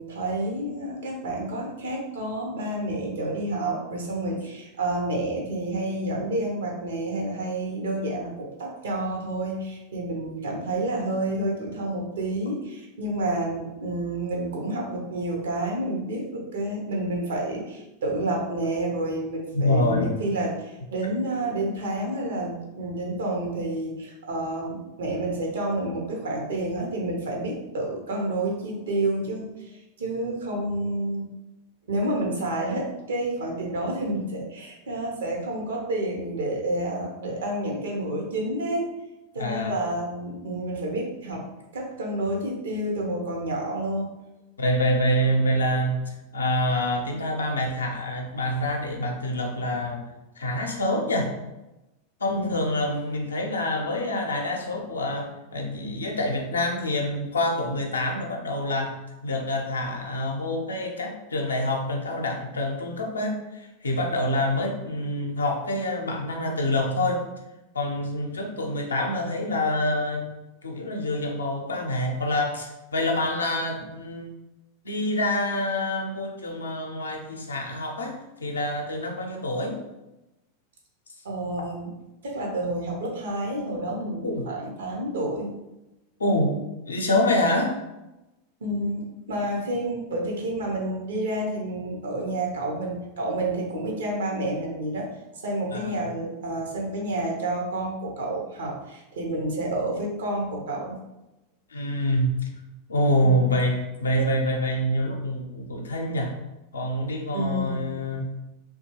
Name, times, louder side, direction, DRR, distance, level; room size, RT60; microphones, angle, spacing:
voice 1, 0.0-31.3 31.9-38.9 39.3-41.4 41.7-44.1 52.3-52.8 81.2-81.9 82.2-85.5 88.6-95.1 95.4-101.0 103.2-103.6 104.2-104.3 107.3-107.9, right 1 dB, 65° right, -1 dB, 0.7 m, -29 dB
voice 2, 19.5-20.1 39.4-39.7 44.6-50.0 50.4-51.3 52.2-59.0 59.2-67.3 67.7-70.3 70.6-74.3 74.8-79.8 81.6-81.7 84.2-84.5 86.2-87.7 95.7-96.0 101.7-102.3 102.9-106.3 106.7-108.2, left 1 dB, 75° left, 1 dB, 0.5 m, -26 dB
2.8 x 2.3 x 2.8 m, 0.97 s
figure-of-eight pair, 90°, 0 cm